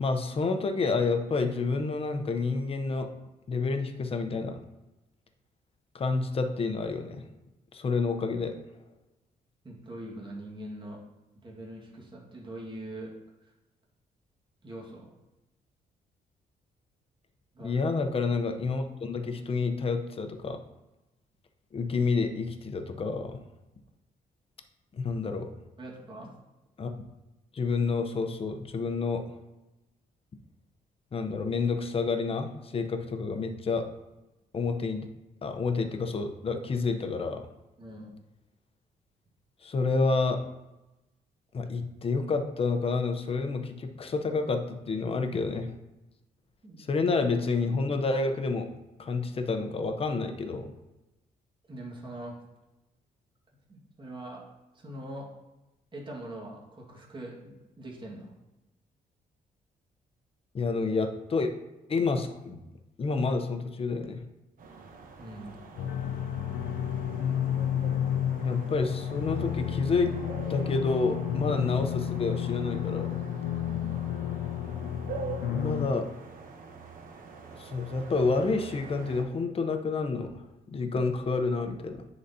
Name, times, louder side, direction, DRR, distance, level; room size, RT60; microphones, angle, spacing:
voice 1, 0.0-3.1 3.5-4.6 5.9-7.2 7.7-8.5 17.6-20.6 21.7-23.4 24.9-25.5 26.8-26.9 27.5-29.3 31.1-33.9 34.5-35.1 35.4-37.4 39.6-40.4 41.5-45.8 46.8-48.7 49.0-50.7 60.5-61.5 61.9-62.6 63.0-64.2 68.4-70.1 70.5-73.2 75.5-76.1 77.5-80.4 80.7-82.1, left 4 dB, 40° left, 6 dB, 0.7 m, -29 dB
voice 2, 9.6-11.0 11.4-13.1 14.6-15.1 17.5-17.8 25.8-26.3 37.8-38.1 46.6-46.9 51.7-52.3 53.7-54.4 54.7-55.3 55.9-58.3 65.2-65.5 73.6-74.0, right 1 dB, 30° right, -2 dB, 1.7 m, -42 dB
sound 1, 64.6-79.2, right 5 dB, 60° right, 1.0 m, -44 dB
sound 2, 65.8-75.9, left 10 dB, 90° left, 0.4 m, -31 dB
10.0 x 4.0 x 2.7 m, 1.0 s
cardioid pair, 95°, 16 cm